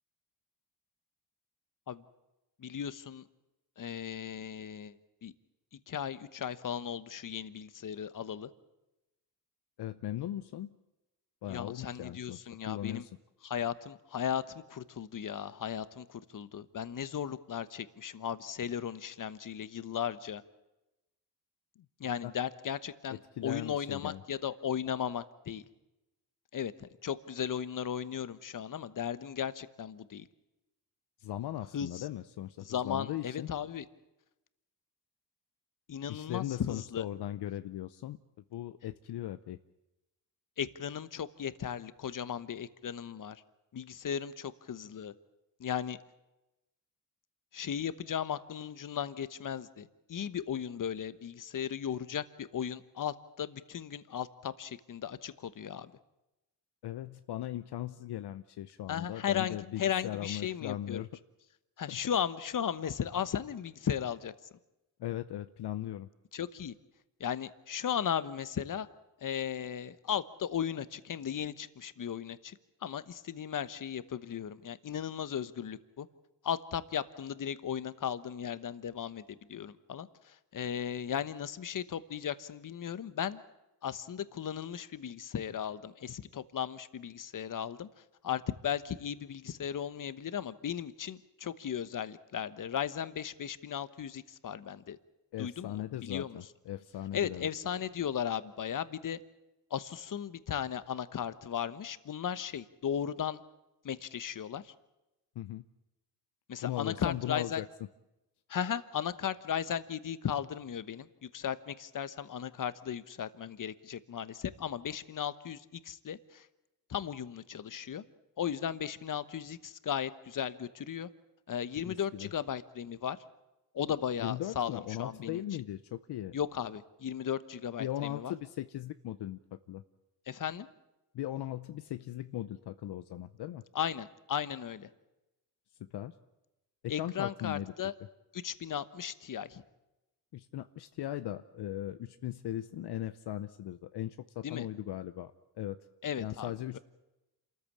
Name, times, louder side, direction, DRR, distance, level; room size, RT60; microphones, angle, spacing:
voice 1, 2.6-3.2 3.8-4.9 5.2-5.3 5.9-8.5 11.5-13.1 13.4-20.4 22.0-25.6 26.5-30.3 31.7-32.1 32.6-33.8 35.9-37.0 40.6-43.4 43.7-45.1 45.6-46.0 47.5-55.9 58.9-61.0 61.8-64.3 66.3-66.7 67.2-68.9 69.2-76.1 76.4-83.4 83.8-87.9 88.2-95.0 95.4-95.8 96.0-96.4 97.1-99.2 99.7-103.4 103.8-104.7 106.5-107.6 108.5-116.5 116.9-118.0 118.4-121.1 121.5-123.2 123.7-125.4 126.3-128.3 130.3-130.7 133.7-134.9 136.9-137.9 138.3-139.6 144.4-144.7 146.0-146.8, left 8 dB, 50° left, 14 dB, 1.1 m, -36 dB
voice 2, 9.8-10.8 11.4-13.1 21.8-21.9 22.2-22.3 23.1-24.2 31.2-33.5 36.1-38.2 38.5-39.6 56.8-61.1 61.9-62.0 65.0-66.1 95.3-97.5 105.4-105.6 106.6-107.7 121.8-122.3 124.2-126.3 127.8-129.8 131.1-133.6 135.9-136.1 136.8-137.7 140.3-145.8 146.2-146.8, left 13 dB, 75° left, 12 dB, 0.8 m, -38 dB
27.5 x 14.0 x 8.6 m, 0.96 s
cardioid pair, 90°, 40 cm